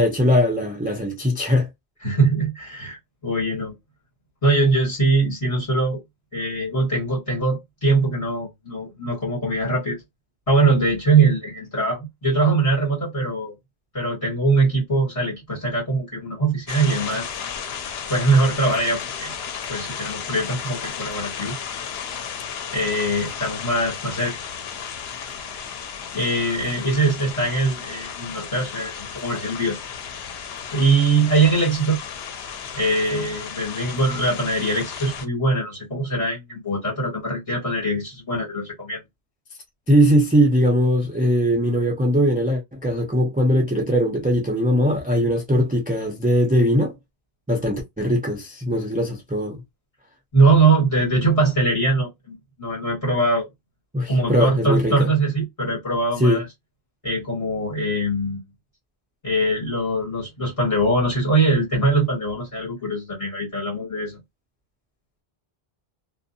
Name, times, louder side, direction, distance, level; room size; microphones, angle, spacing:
voice 1, 0.0-1.7 39.9-46.9 47.5-49.6 53.9-55.1 56.2-56.4, equal, 10° right, 0.4 m, -20 dB
voice 2, 2.0-3.7 4.4-6.0 6.3-10.0 10.5-13.5 13.9-17.3 18.1-19.3 19.7-21.5 22.7-24.4 26.1-29.8 30.7-32.0 32.7-39.0 50.3-53.5 54.1-56.5 57.0-58.4 59.2-64.2, right 3 dB, 35° left, 1.6 m, -22 dB
sound 1, 16.7-35.3, left 7 dB, 75° left, 0.8 m, -34 dB
2.6 x 2.1 x 2.6 m
omnidirectional pair, 1.0 m